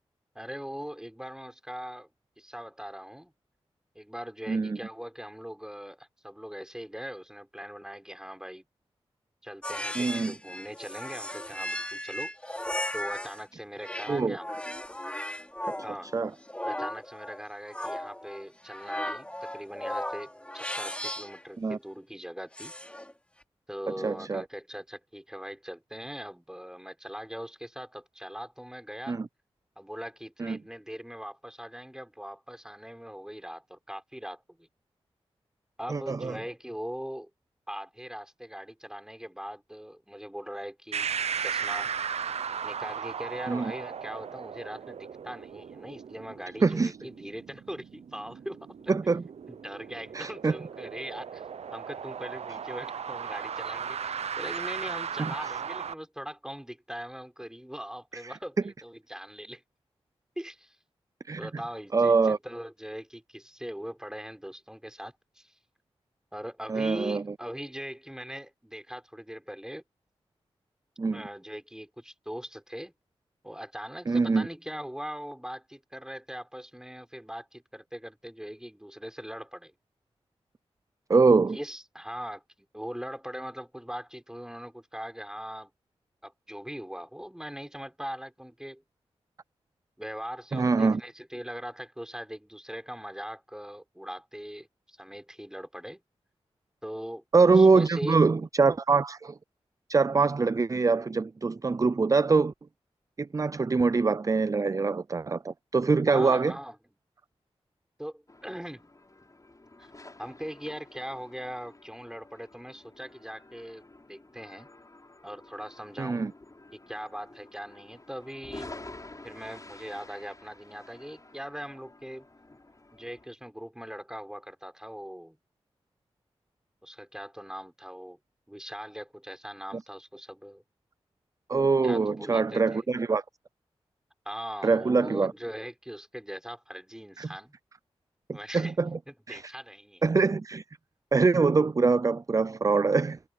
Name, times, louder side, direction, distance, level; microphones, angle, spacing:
voice 1, 0.3-2.1 2.4-3.3 3.9-8.6 9.4-12.5 12.9-14.5 15.8-16.1 16.6-22.7 23.7-29.2 29.8-34.7 35.8-37.3 37.7-41.1 41.4-41.9 42.6-48.9 49.5-51.4 51.7-59.6 60.4-60.8 61.4-65.5 66.3-69.8 71.1-72.9 73.4-79.7 81.1-81.2 81.5-85.7 86.2-88.8 90.0-96.0 96.8-98.2 106.1-106.7 108.0-108.9 109.8-109.9 110.2-114.7 115.2-116.3 116.7-118.8 119.2-122.3 122.9-125.4 126.8-128.2 128.5-130.6 131.8-132.8 134.3-137.5 138.3-138.7 139.1-140.0, equal, 5° right, 5.9 m, -41 dB
voice 2, 4.5-4.8 10.0-10.3 14.1-14.4 16.1-16.3 21.6-21.8 24.0-24.4 29.1-29.3 30.4-30.6 35.9-36.3 43.5-43.7 46.6-46.9 48.9-49.2 50.1-50.6 55.2-55.5 58.1-58.4 61.2-61.6 61.9-62.4 66.7-67.2 71.0-71.2 74.1-74.5 81.1-81.6 90.5-91.0 97.3-99.4 99.9-102.5 103.2-106.5 116.0-116.3 131.5-133.2 134.6-135.3 137.2-137.3 138.3-139.0 139.3-139.5 140.0-140.6 141.1-143.2, right 4 dB, 30° right, 0.4 m, -24 dB
sound 1, 9.6-13.4 13.8-21.4 22.5-23.1, left 1 dB, 10° left, 2.9 m, -36 dB
sound 2, 40.9-55.9, right 7 dB, 75° right, 0.7 m, -36 dB
sound 3, 108.3-123.3, left 2 dB, 30° left, 5.1 m, -50 dB
cardioid pair, 45°, 11 cm